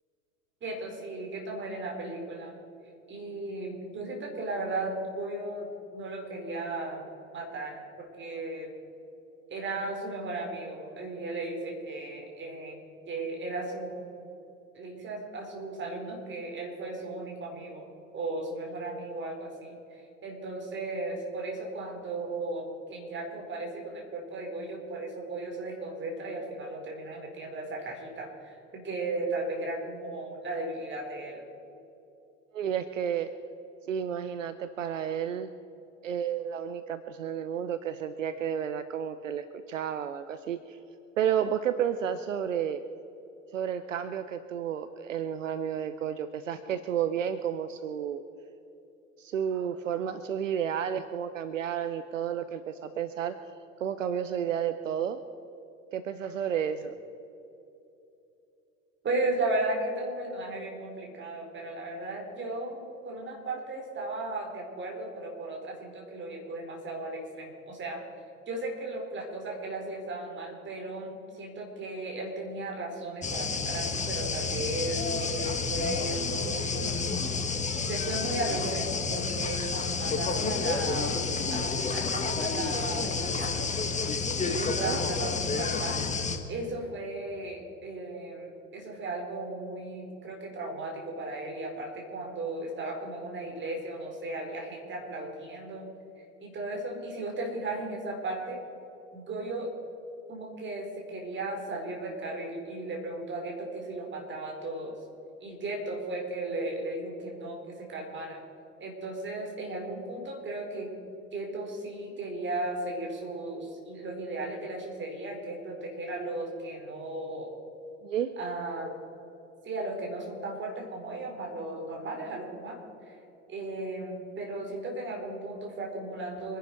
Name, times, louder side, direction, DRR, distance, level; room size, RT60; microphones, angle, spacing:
voice 1, 0.6-2.6 3.1-7.1 7.3-8.7 9.5-12.8 13.1-14.1 14.7-17.9 18.1-31.4 59.0-68.0 68.5-77.6 77.9-83.7 84.4-86.0 86.5-95.9 96.4-98.6 99.1-99.7 100.3-104.9 105.4-108.4 108.8-110.9 111.3-117.5 118.4-119.0 119.6-123.2 123.5-126.6, right 2 dB, 30° right, 0 dB, 4.5 m, -36 dB
voice 2, 32.5-33.3 33.9-35.5 36.0-40.8 41.2-42.8 43.5-48.2 49.2-53.4 53.8-55.2 55.9-56.9 84.8-85.0 118.0-118.4, right 9 dB, 75° right, 11 dB, 0.7 m, -31 dB
sound 1, 73.2-86.4, left 4 dB, 20° left, 1.5 m, -30 dB
26.0 x 11.0 x 4.7 m, 2.9 s
figure-of-eight pair, 70°, 39 cm